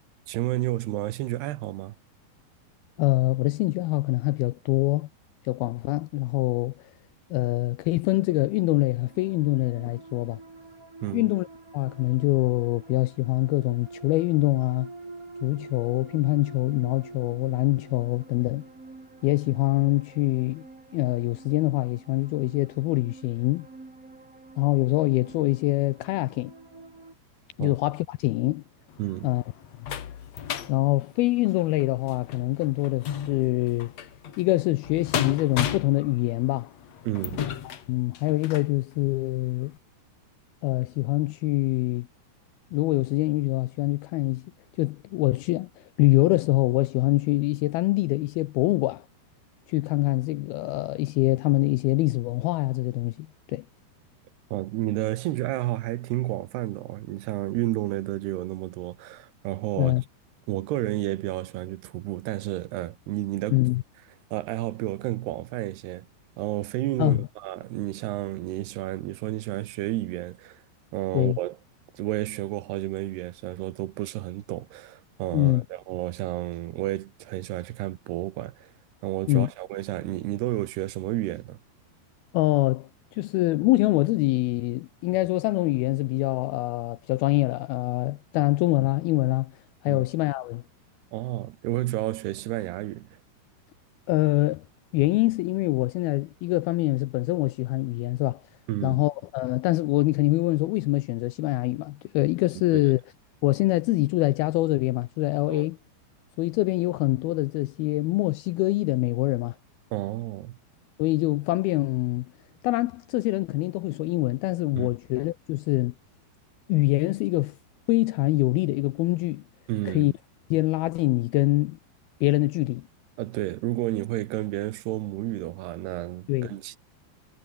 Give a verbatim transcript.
请问你有什么兴趣爱好吗？呃，我的兴趣爱好可能还比较多，比较广泛，然后呃，可以分这个运动类和非运动类的来说吧。运嗯动类的话，可能就比较喜欢各种球类运动啊，足球、乒乓球、羽毛球、篮球等等，也喜欢去呃，有时间的话也喜欢去做一些徒步旅行，然后有时候也做一些 kayaking，就是哦划皮划艇。嗯嗯、然后非运动类的话，可能更多的是一个是学习这种不同的语言吧。嗯嗯，还有一个就是呃喜欢去，如果有时间允许的话，喜欢去看一些，就我去旅游的时候，我喜欢去一些当地的一些博物馆，去看看这个一些他们的一些历史文化呀这些东西。对。哦，你的兴趣爱好还挺广泛的哦。你像运动类的就有那么多，然后嗯我个人也比较喜欢去徒步，但是嗯，你你的嗯呃爱好比我更广泛一些。然后非运动的嗯，话，你像你喜欢，你说你喜欢学语言，嗯，对。我我也学过好几门语言，虽然说都不是很懂，嗯，嗯然后像我也很喜欢去看博物馆。那我主要嗯。想问一下，你你都有学什么语言呢？哦，就是目前我自己应该说三种语言是比较呃比较专业的，呃，当然中文啦、英文啦，还有嗯，西班牙文。哦，我主要学西班牙语。呃，原因是因为我现在一个方面是本身我喜欢语言是吧？然嗯，后呃，但是我你肯定会问说为什么选择西班牙语嘛？呃，一个对对。是我现在自己住在加州这边嘛，住在 L A，所以这边有很多的这些墨西哥裔的美国人嘛。哦，所以就方便。当然，这些人肯定都会说英文，但是我嗯觉得就是语言是一个非常有力的一个工具，可嗯，以先拉近你跟别人的距离。啊，对，如果你会跟别人说母语的话，那对。更亲。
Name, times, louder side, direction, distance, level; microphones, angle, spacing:
voice 1, 0.3-1.9 11.0-11.3 27.6-27.8 29.0-29.3 37.0-37.4 54.5-60.0 60.5-63.6 64.3-66.1 66.4-70.6 70.9-71.6 71.9-78.7 79.0-81.6 89.9-90.1 91.1-93.2 98.7-99.0 102.7-102.9 105.5-105.7 109.9-110.6 114.8-114.9 119.7-120.1 123.2-126.8, right 16 dB, 75° right, 2.9 m, -31 dB
voice 2, 3.0-5.1 5.5-6.9 7.3-10.4 11.1-11.5 11.7-14.9 15.4-18.6 19.2-20.7 20.9-23.7 24.6-26.5 27.6-28.6 29.2-29.4 30.7-33.9 34.4-36.7 37.6-39.8 40.6-42.1 42.7-44.5 44.8-49.1 49.7-53.7 59.8-60.0 63.5-63.8 67.0-67.3 71.1-71.4 75.3-75.7 79.3-79.5 82.3-89.5 89.8-90.6 94.1-94.6 94.9-98.4 98.8-103.0 103.4-105.8 106.4-109.6 111.0-112.3 112.6-115.9 116.7-117.6 117.9-119.4 119.8-120.1 120.5-121.8 122.2-122.9 126.3-126.6, left 19 dB, 85° left, 2.3 m, -24 dB
sound 1, 9.0-27.1, right 3 dB, 20° right, 4.1 m, -46 dB
sound 2, 28.9-38.7 39.3-39.4 39.8-39.9, left 9 dB, 50° left, 2.3 m, -35 dB
omnidirectional pair, 5.0 m